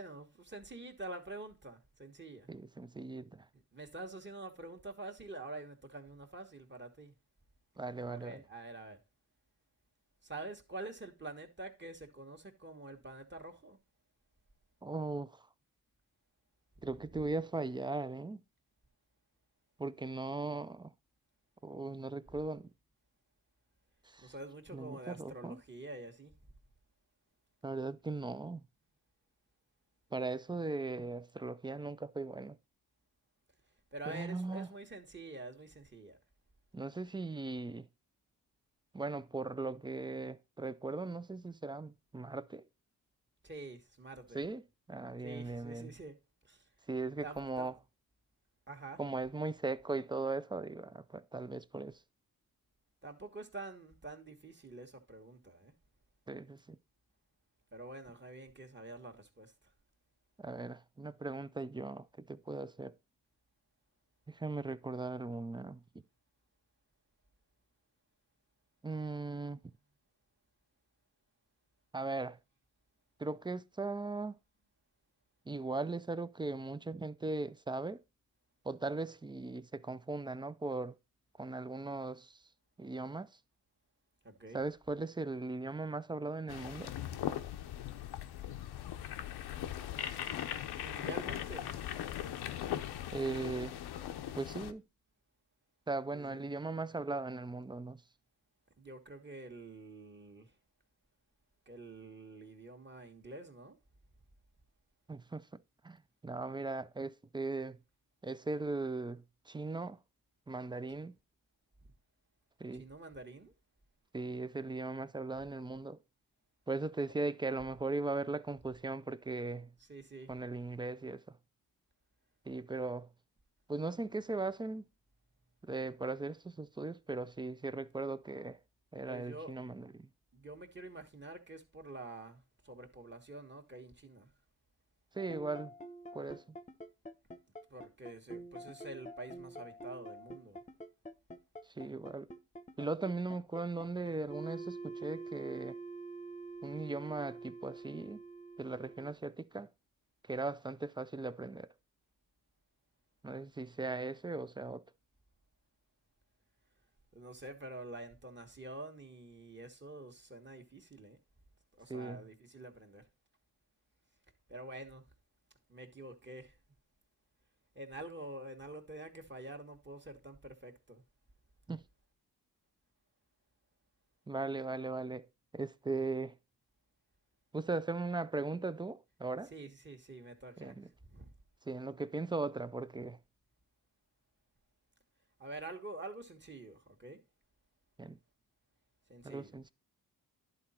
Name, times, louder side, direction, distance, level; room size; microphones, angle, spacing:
voice 1, 0.0-2.5 3.5-7.1 8.1-9.0 10.2-13.8 16.8-17.3 24.2-26.3 33.9-36.2 43.4-44.4 45.2-46.2 46.4-46.7 47.2-47.8 48.7-49.0 53.0-55.7 57.7-59.5 84.2-84.6 90.8-91.8 96.1-96.4 98.8-100.5 101.7-103.8 110.9-111.0 112.7-113.5 119.8-120.3 129.1-129.5 130.3-134.3 137.7-140.6 157.1-161.2 161.7-163.0 164.5-165.0 165.7-166.6 167.7-171.0 179.4-180.8 181.0-181.3 185.4-187.2 189.1-189.5, right 2 dB, 30° right, 1.6 m, -47 dB
voice 2, 2.5-3.5 7.8-8.4 14.8-15.5 16.8-18.4 19.8-20.9 21.6-22.7 24.1-24.3 24.7-25.6 27.6-28.6 30.1-32.6 34.1-34.7 36.7-37.9 38.9-42.6 44.3-44.6 44.9-45.9 46.9-47.7 49.0-52.0 56.3-56.8 60.4-62.9 64.3-65.8 68.8-69.6 71.9-72.4 73.2-74.4 75.5-78.0 78.7-81.0 81.4-82.4 82.8-83.3 84.5-86.9 93.1-93.8 94.3-94.8 95.9-98.0 105.1-105.5 105.8-107.8 108.2-110.0 110.5-111.1 112.6-112.8 114.1-116.0 116.7-119.7 120.3-121.4 122.5-123.1 123.7-124.8 125.6-128.6 128.9-130.1 135.1-135.7 136.1-136.4 141.8-142.3 142.8-145.8 146.6-148.2 148.6-149.7 150.3-151.7 153.2-154.8 161.9-162.2 171.7-171.8 174.3-175.3 175.5-176.3 177.5-179.5 180.6-180.9 181.7-183.2 188.0-188.2 189.2-189.7, right 3 dB, 15° right, 0.4 m, -38 dB
sound 1, 86.5-94.7, left 11 dB, 75° left, 0.7 m, -39 dB
sound 2, 135.2-149.1, right 2 dB, 20° left, 0.9 m, -47 dB
10.5 x 3.9 x 4.3 m
cardioid pair, 60°, 39 cm